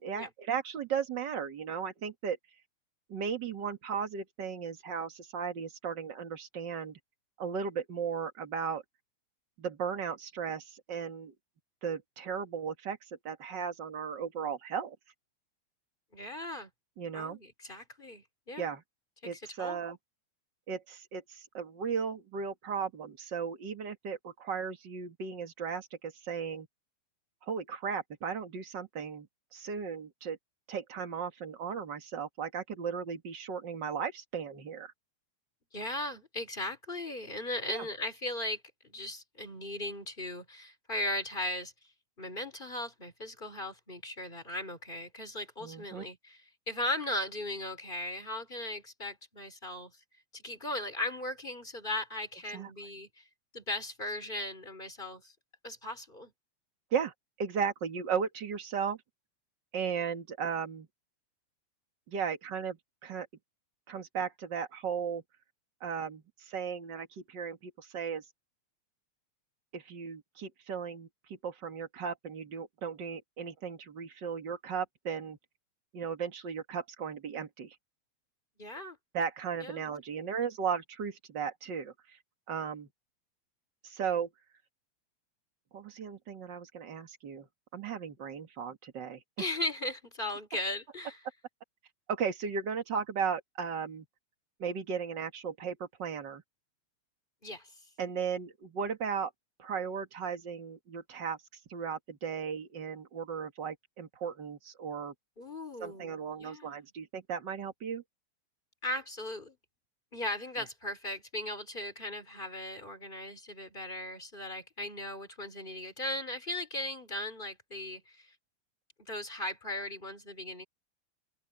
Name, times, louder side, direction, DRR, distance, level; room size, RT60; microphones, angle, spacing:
voice 1, 0.0-2.4 3.1-7.0 7.4-8.8 9.6-11.3 11.8-13.0 13.2-15.0 17.0-17.4 18.6-18.8 19.2-20.0 20.7-26.7 27.4-29.3 29.5-30.4 30.7-34.9 37.7-37.9 45.6-46.1 52.5-52.7 56.9-57.1 57.4-59.0 59.7-60.9 62.1-63.3 63.9-65.2 65.8-68.2 69.7-75.4 75.9-77.8 79.1-82.2 82.5-82.9 83.8-84.3 85.7-87.5 87.7-89.2 92.1-94.1 94.6-96.4 98.0-99.3 99.6-101.4 101.7-105.1 105.8-108.0, right 6 dB, 40° right, 2.2 m, -36 dB
voice 2, 16.1-16.7 17.1-18.7 19.2-19.8 35.7-41.7 42.2-49.9 50.3-53.2 53.5-55.3 55.6-56.3 78.6-79.0 79.6-79.9 89.4-91.2 97.4-97.8 105.4-106.8 108.8-109.6 110.1-118.3 119.1-120.6, left 1 dB, 15° left, 3.9 m, -38 dB
open air
omnidirectional pair, 3.3 m